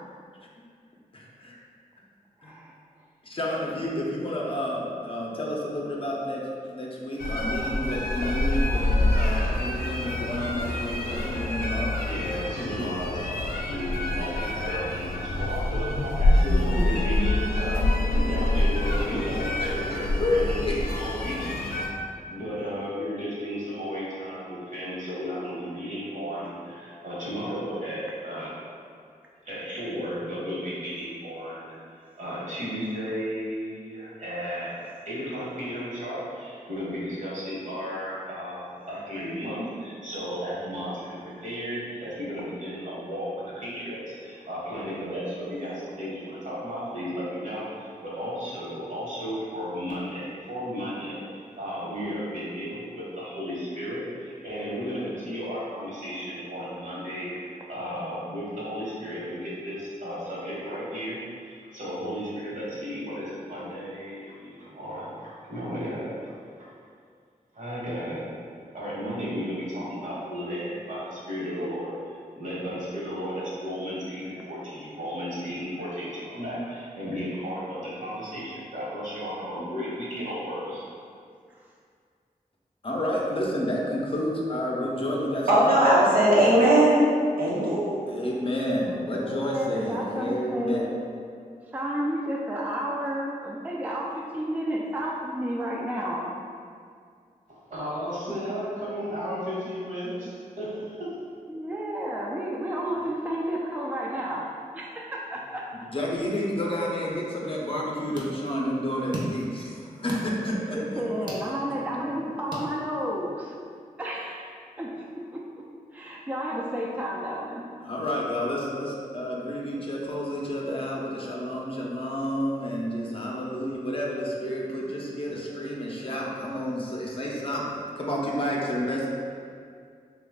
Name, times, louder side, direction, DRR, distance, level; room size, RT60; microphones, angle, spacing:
voice 1, 1.1-1.6 2.4-2.5 3.2-11.9 19.1-20.8 82.8-85.6 88.1-90.9 105.9-111.0 111.5-111.6 111.9-112.0 117.8-129.2, left 1 dB, 35° left, -3 dB, 0.6 m, -30 dB
voice 2, 2.4-2.7 88.8-90.9 91.7-96.3 101.5-105.6 110.7-113.5 114.0-114.5 114.8-115.0 115.3-115.6 115.9-117.6, equal, 10° right, -3 dB, 0.3 m, -31 dB
sound 1, 7.2-21.9, left 1 dB, 85° left, 0.4 m, -26 dB
voice 3, 12.0-21.6 22.0-28.5 29.4-66.1 66.6-66.7 67.5-68.3 68.7-80.9 97.5-101.2, equal, 60° right, -8 dB, 1.2 m, -34 dB
voice 4, 85.5-87.1 87.4-88.0, right 1 dB, 75° right, -8 dB, 0.9 m, -19 dB
sound 2, 107.6-113.3, right 1 dB, 30° right, 0.7 m, -40 dB
2.9 x 2.3 x 3.5 m, 2.2 s
cardioid pair, 55°, 15 cm